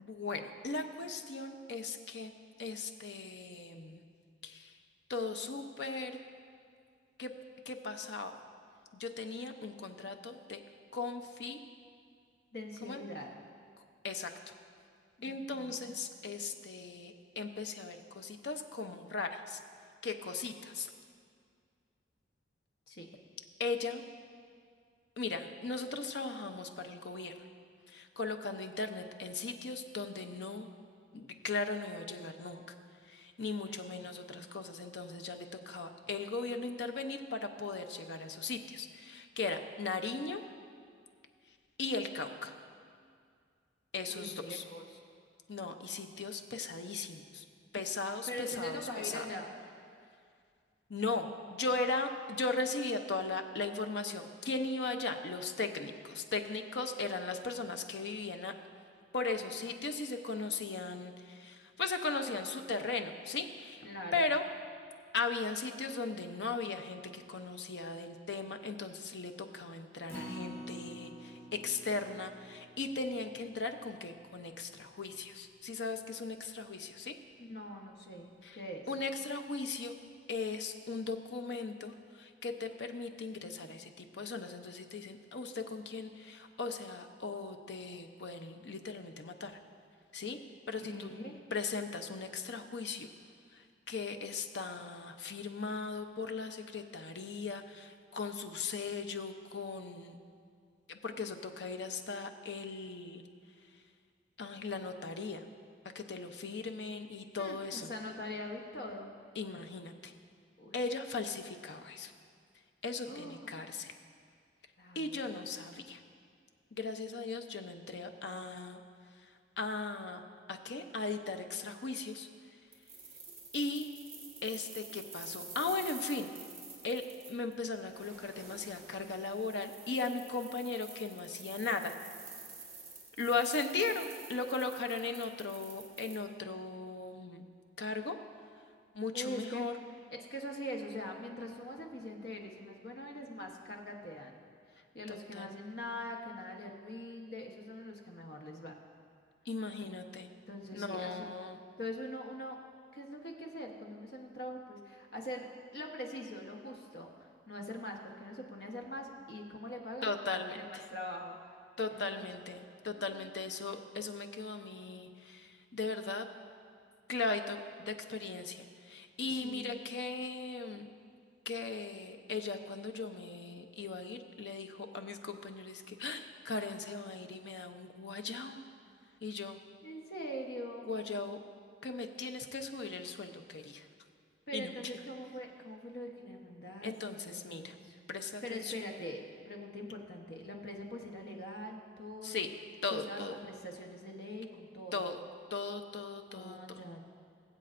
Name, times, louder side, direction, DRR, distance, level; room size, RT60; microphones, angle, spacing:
voice 1, 0.0-2.3 2.6-4.0 4.4-4.8 5.1-6.2 7.2-7.3 7.7-8.3 8.9-10.6 10.9-11.6 12.8-13.0 14.0-14.5 15.2-19.6 20.0-20.9 23.6-24.0 25.2-27.4 27.9-30.7 31.1-32.6 33.0-40.4 41.8-42.5 43.9-44.6 45.5-47.4 47.7-49.2 50.9-58.5 59.1-63.8 64.1-64.4 65.1-77.2 78.4-78.6 78.9-80.0 80.3-89.6 90.1-90.4 90.7-91.1 91.5-93.1 93.5-100.2 100.9-103.2 104.4-105.4 105.9-107.9 109.4-110.1 110.7-112.1 112.8-113.9 115.0-116.0 116.7-118.8 119.1-119.3 119.6-120.2 120.5-122.3 123.5-123.9 124.4-126.3 126.8-127.0 127.3-131.9 133.2-137.5 137.8-138.2 138.9-139.7 145.1-145.5 149.5-150.3 150.7-151.6 160.0-160.8 161.8-166.2 167.1-170.9 171.5-178.6 179.2-179.6 180.9-181.4 181.8-183.9 184.5-184.7 186.8-187.8 188.1-188.8 192.2-192.5 192.8-193.4 194.9-195.2 195.5-196.6, left 4 dB, 80° left, 7 dB, 0.6 m, -38 dB
voice 2, 12.5-13.4 15.2-15.9 22.9-23.1 33.4-33.9 44.1-45.0 48.3-49.5 63.8-64.1 77.4-78.9 90.7-91.4 107.4-109.1 110.6-110.8 113.0-113.7 114.8-115.3 139.1-139.7 140.2-144.4 144.9-148.7 149.8-149.9 150.5-151.2 151.8-152.6 152.9-155.5 155.7-161.4 161.9-162.2 162.9-163.3 169.3-169.8 179.8-180.9 184.5-186.9 187.2-188.0 188.4-192.5 192.9-195.1 196.3-197.0, left 1 dB, 60° left, 2 dB, 1.1 m, -43 dB
Acoustic guitar, 70.1-76.4 76.8-76.9 77.3-77.4, equal, 15° left, 1.2 m, -50 dB
sound 1, 122.7-136.2, right 4 dB, 15° right, 1.4 m, -49 dB
20.0 x 7.7 x 2.5 m, 2.2 s
head